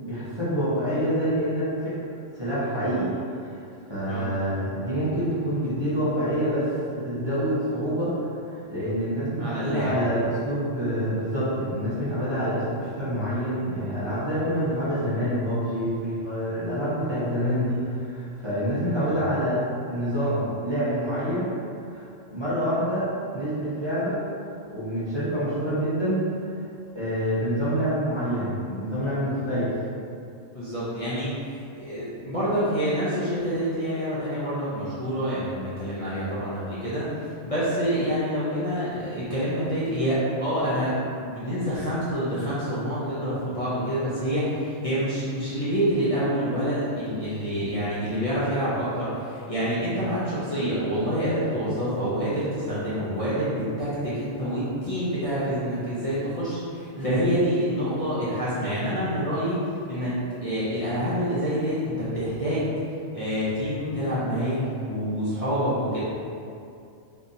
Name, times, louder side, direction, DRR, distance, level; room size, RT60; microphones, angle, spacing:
voice 1, 0.0-1.9 2.3-3.1 3.4-3.6 3.9-19.6 19.9-21.5 21.9-23.1 23.3-24.2 24.7-26.2 26.9-29.8 57.0-57.2, equal, 25° right, -13 dB, 0.7 m, -27 dB
voice 2, 9.4-10.0 19.0-19.2 30.5-37.1 37.4-40.9 41.2-59.6 59.9-60.2 60.4-62.7 63.1-66.0, equal, 35° left, -12 dB, 0.6 m, -27 dB
3.6 x 2.8 x 2.6 m, 2.5 s
omnidirectional pair, 1.3 m